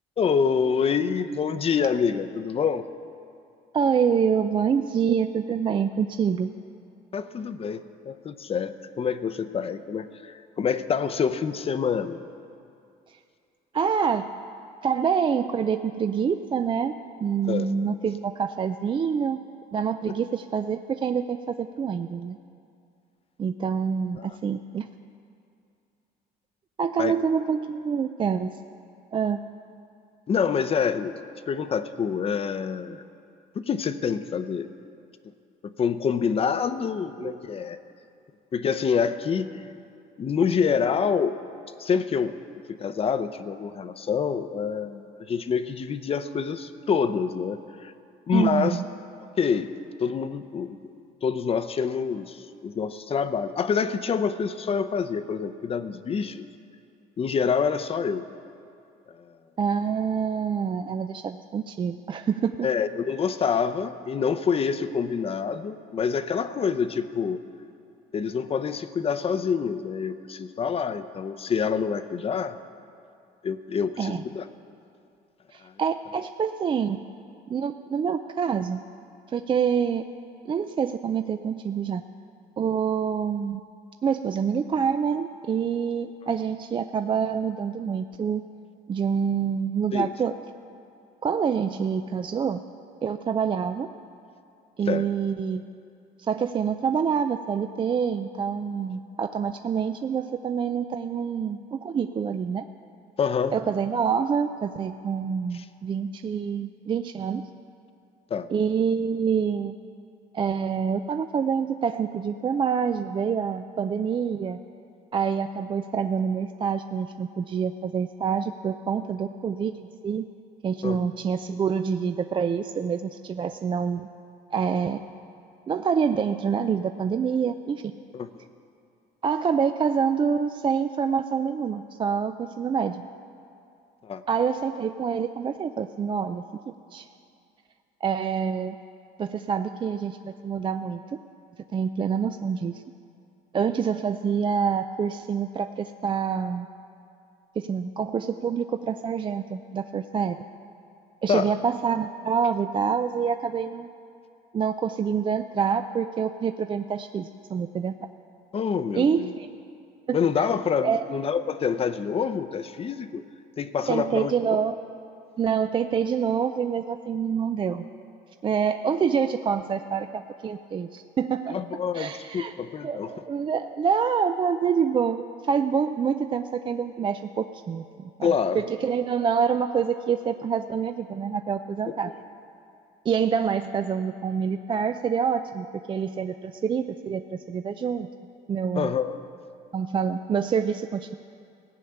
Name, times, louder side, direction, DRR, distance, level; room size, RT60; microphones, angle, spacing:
voice 1, 0.2-2.8 7.1-12.2 17.5-17.7 27.0-27.1 30.3-31.2 31.5-33.0 33.5-34.7 35.8-37.8 38.5-39.6 40.2-41.4 41.8-42.4 42.7-47.9 48.3-48.8 49.4-49.7 50.0-50.8 51.2-56.5 57.2-58.3 62.6-67.4 68.1-72.6 73.4-74.4 75.6-75.7 89.9-90.1 94.9-95.1 103.2-103.5 105.5-105.6 108.3-108.5 120.8-121.0 128.1-128.5 134.0-134.2 151.3-151.5 158.5-159.3 160.1-163.2 163.6-164.6 171.5-173.1 178.2-178.6 188.7-189.2, left 6 dB, 35° left, 11 dB, 0.6 m, -26 dB
voice 2, 3.7-6.5 13.7-14.3 14.8-16.9 17.2-19.4 19.7-22.4 23.4-24.9 26.8-28.6 29.1-29.4 37.2-37.4 48.3-48.8 59.6-62.7 74.0-74.2 75.5-77.0 77.5-78.8 79.3-80.0 80.5-82.0 82.6-83.6 84.0-88.4 88.9-90.3 91.2-92.6 93.0-93.9 94.8-95.6 96.2-102.6 103.5-107.5 108.5-109.7 110.3-114.6 115.1-120.3 120.6-124.1 124.5-125.0 125.7-127.8 129.2-133.0 134.3-137.1 138.0-138.8 139.2-141.0 141.7-142.8 143.5-146.7 147.6-150.4 151.2-153.9 154.5-157.9 158.9-159.5 160.1-160.5 160.8-161.0 163.9-164.8 165.4-167.9 168.4-171.6 171.9-172.5 172.8-177.8 178.2-182.1 183.1-187.2 187.5-188.1 188.5-188.9 189.7-191.1, right 7 dB, 30° right, 9 dB, 0.4 m, -26 dB
17.0 x 5.7 x 8.6 m, 2.5 s
cardioid pair, 110°, 17 cm